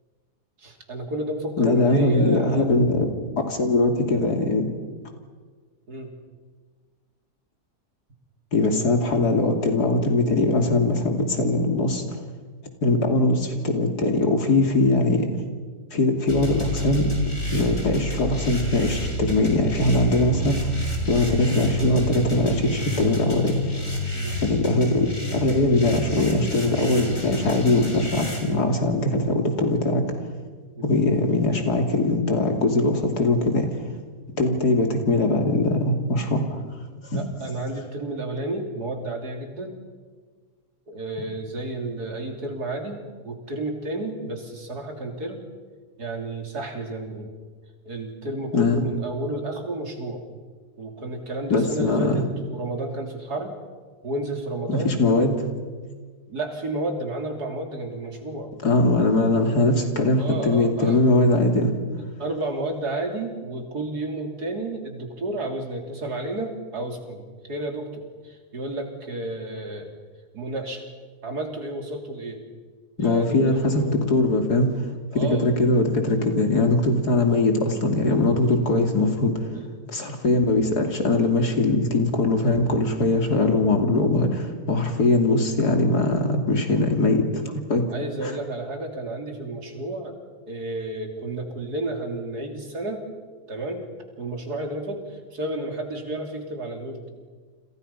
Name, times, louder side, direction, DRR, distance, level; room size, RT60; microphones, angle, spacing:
voice 1, 0.6-2.8 5.9-6.1 17.4-17.6 24.1-24.3 30.8-30.9 36.3-36.4 37.1-39.8 40.9-45.4 46.0-47.3 47.8-50.2 50.8-53.5 54.0-55.0 56.3-58.5 60.2-61.0 62.2-69.9 70.3-70.8 71.2-72.4 73.0-73.9 75.1-75.5 79.4-79.7 87.9-90.2 90.5-93.0 93.5-93.9 94.2-97.0, right 2 dB, 70° right, 3 dB, 3.8 m, -31 dB
voice 2, 1.6-3.1 3.4-4.7 8.5-12.2 12.8-15.3 15.9-17.1 17.5-20.7 21.1-23.8 24.4-30.0 30.8-33.8 34.4-36.6 37.1-37.2 48.5-48.8 51.5-52.2 54.7-55.3 58.6-61.7 73.0-79.3 79.9-87.4 87.7-87.9 88.2-88.3, left 2 dB, 75° left, 4 dB, 3.4 m, -21 dB
sound 1, 16.3-28.4, left 1 dB, 50° left, 5.7 m, -29 dB
29.5 x 26.0 x 5.7 m, 1.5 s
omnidirectional pair, 1.7 m